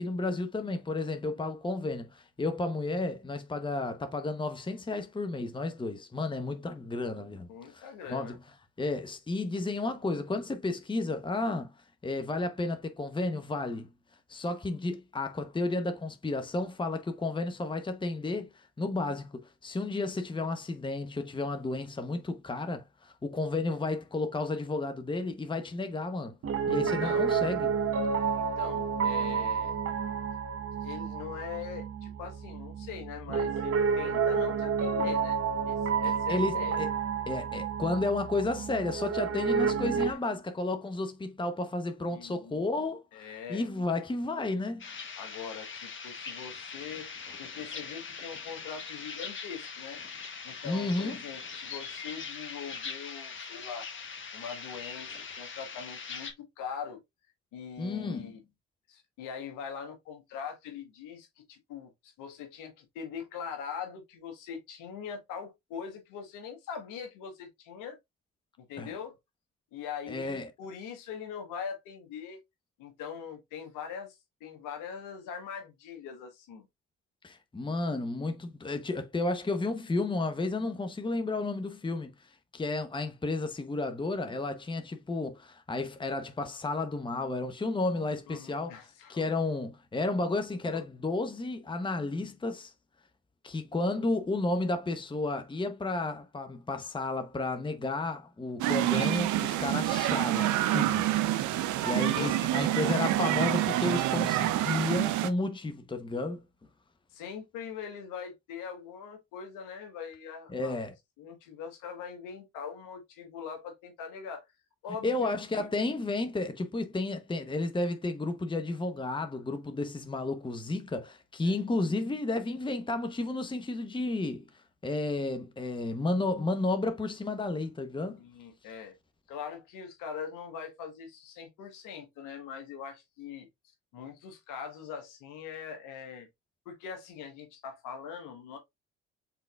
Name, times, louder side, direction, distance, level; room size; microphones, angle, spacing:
voice 1, 0.0-7.5 7.7-7.8 8.1-8.4 8.8-11.7 12.0-13.9 14.3-18.5 18.8-26.4 26.7-27.7 36.3-36.9 37.3-44.8 50.6-51.2 57.8-58.4 68.8-68.9 70.1-70.5 77.2-82.1 82.5-88.7 89.1-92.7 93.4-101.1 101.5-106.4 110.5-110.9 115.0-124.4 124.8-128.2, left 2 dB, 15° left, 0.9 m, -32 dB
voice 2, 7.5-8.4 26.7-27.3 28.3-29.8 30.8-35.4 35.6-36.8 40.0-40.2 42.0-42.7 43.1-43.6 45.2-47.1 47.4-50.0 50.4-53.9 54.3-57.0 57.5-58.4 58.9-68.0 68.6-69.2 69.7-72.4 72.8-76.7 88.3-89.3 90.6-90.8 101.8-102.4 107.1-110.8 111.2-114.4 114.8-115.7 121.4-121.6 128.2-129.0 129.3-133.5 133.9-136.3 136.6-138.6, left 7 dB, 70° left, 1.5 m, -42 dB
Piano, 26.4-40.1, right 6 dB, 45° right, 1.0 m, -30 dB
sound 1, 44.8-56.3, left 5 dB, 35° left, 1.4 m, -41 dB
sound 2, 98.6-105.3, right 14 dB, 65° right, 0.7 m, -27 dB
5.6 x 3.9 x 2.4 m
hypercardioid pair, 55°, 32 cm